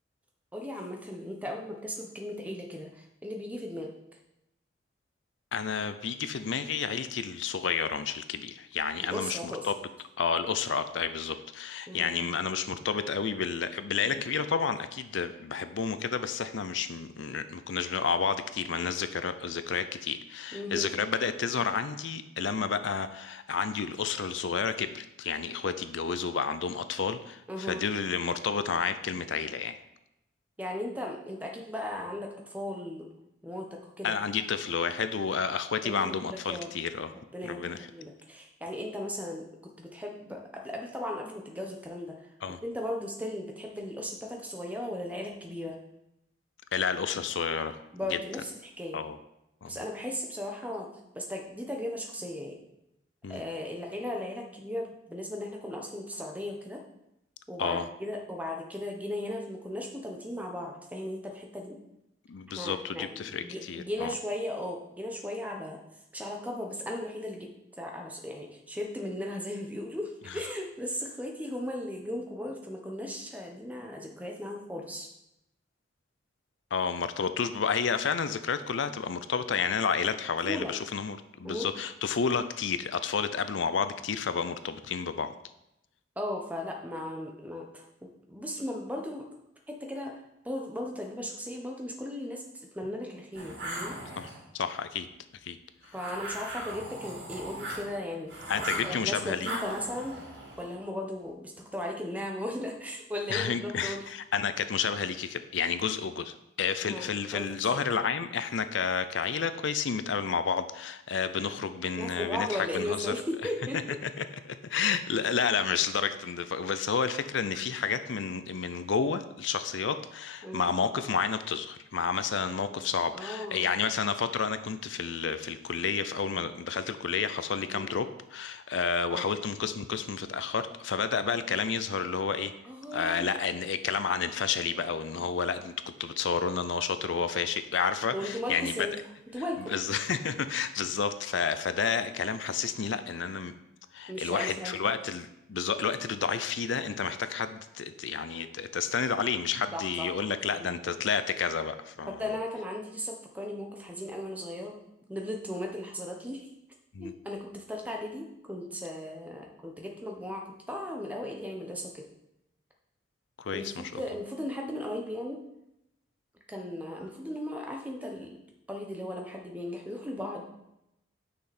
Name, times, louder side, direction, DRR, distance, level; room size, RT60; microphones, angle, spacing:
voice 1, 0.5-3.9 9.0-9.7 11.9-12.1 20.5-20.9 27.5-27.8 30.6-33.1 33.4-33.7 34.0-34.1 35.8-36.7 37.3-39.5 39.8-42.1 42.6-45.8 47.9-49.0 49.7-50.9 51.1-52.6 53.3-56.8 57.5-61.8 62.6-65.8 66.1-67.5 67.8-75.1 80.4-80.7 81.4-81.7 86.2-89.2 89.7-90.1 90.4-94.0 95.9-100.1 100.6-104.1 106.8-107.8 112.0-113.8 120.4-120.7 123.1-123.7 127.7-127.9 129.1-129.3 132.6-133.3 138.1-138.9 139.3-139.7 144.1-144.8 149.7-150.1 150.5-150.7 152.1-154.8 155.1-156.5 157.0-162.0 163.5-165.4 166.5-168.3 168.7-170.5, left 1 dB, 10° right, 1 dB, 1.1 m, -37 dB
voice 2, 5.5-9.7 10.2-29.8 34.0-37.1 37.4-37.9 42.4-42.6 46.7-47.8 48.1-48.2 48.9-49.2 49.6-49.8 53.2-53.4 57.6-57.8 62.3-64.1 70.3-70.4 76.7-85.3 94.2-94.3 94.5-95.1 95.4-95.6 98.5-99.5 103.3-113.1 113.4-113.5 114.0-132.5 132.9-138.8 139.6-143.5 143.9-152.3 156.9-157.1 163.4-164.0, left 6 dB, 75° left, 12 dB, 0.5 m, -30 dB
sound 1, 93.3-94.4 95.8-98.0 98.3-100.7, right 1 dB, 65° right, 3.5 m, -38 dB
9.5 x 5.9 x 4.3 m, 0.84 s
head